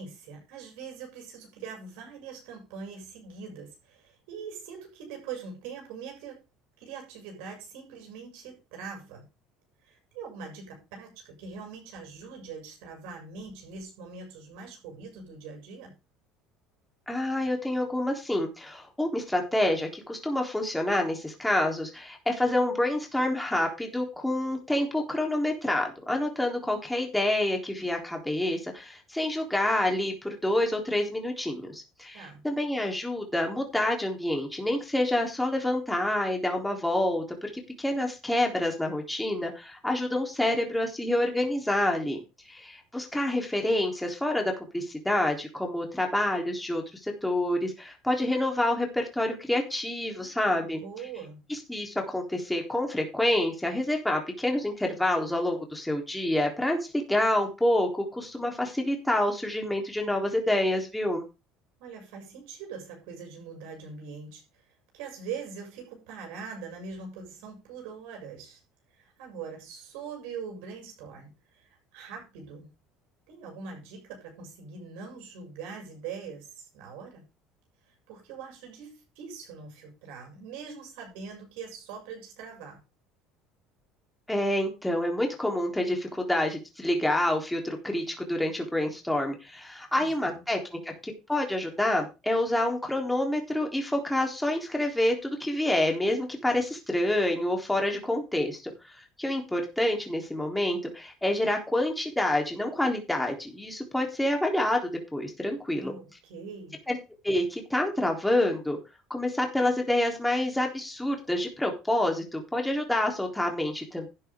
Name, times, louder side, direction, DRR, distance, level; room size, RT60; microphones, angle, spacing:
voice 1, 0.0-6.4 6.8-9.3 9.8-15.9 32.1-32.4 50.2-51.4 61.8-64.4 64.9-68.6 69.0-72.7 73.3-77.3 78.1-82.8 89.9-90.4 105.7-106.8, right 5 dB, 75° right, 1 dB, 7.2 m, -42 dB
voice 2, 17.1-42.2 42.5-50.8 51.5-61.2 84.3-104.8 105.1-105.9 106.9-107.0 107.2-108.8 109.1-114.1, left 1 dB, 5° left, 2 dB, 3.8 m, -28 dB
12.5 x 8.9 x 3.8 m, 0.28 s
supercardioid pair, 85°, 0 cm